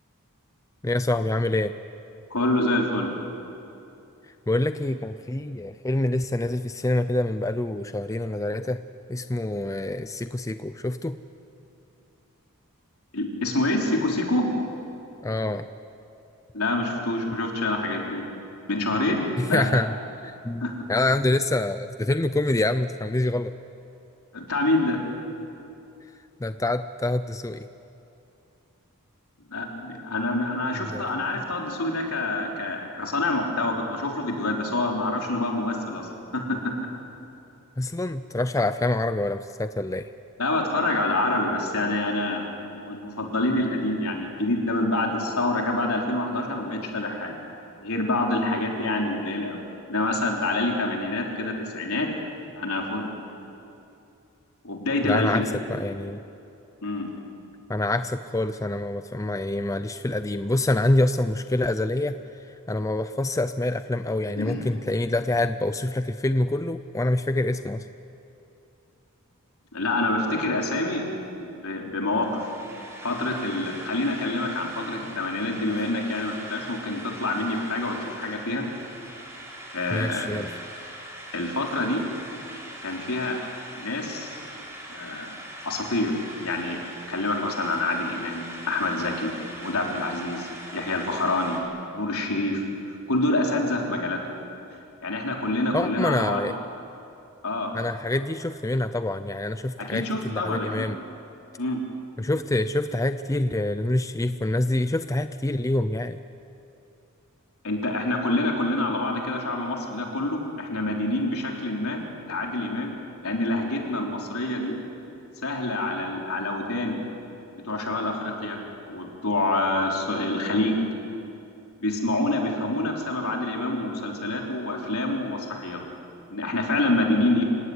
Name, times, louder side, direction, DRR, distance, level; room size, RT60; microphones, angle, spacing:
voice 1, 0.8-1.7 4.5-8.8 9.1-11.2 15.2-15.7 19.4-19.9 20.2-20.6 20.9-23.5 26.4-27.7 30.8-31.1 37.8-40.1 55.0-55.4 55.7-56.2 57.7-62.2 62.7-67.8 79.9-80.5 95.7-96.6 97.7-101.0 102.2-106.2, left 2 dB, 15° left, 11 dB, 0.5 m, -26 dB
voice 2, 2.3-3.1 13.1-14.5 16.5-18.2 18.7-19.8 20.6-20.7 24.3-25.0 29.5-36.9 40.4-42.4 42.7-47.4 47.8-52.1 52.5-53.1 54.6-55.4 56.8-57.1 64.4-64.6 69.7-71.0 71.4-72.5 73.0-78.7 79.7-80.3 81.3-82.0 82.8-83.4 83.7-84.4 84.9-85.4 85.6-86.8 87.1-89.3 89.6-91.6 91.9-92.6 93.1-94.4 95.0-96.4 97.4-97.7 99.8-100.9 101.6-101.8 107.6-112.0 112.3-112.9 113.2-114.8 115.4-117.0 117.5-118.6 118.9-120.8 121.8-125.8 126.3-127.4, left 2 dB, 75° left, 0 dB, 3.8 m, -26 dB
sound 1, 72.0-91.6, right 1 dB, 15° right, 3.9 m, -42 dB
26.5 x 16.5 x 9.7 m, 2.7 s
head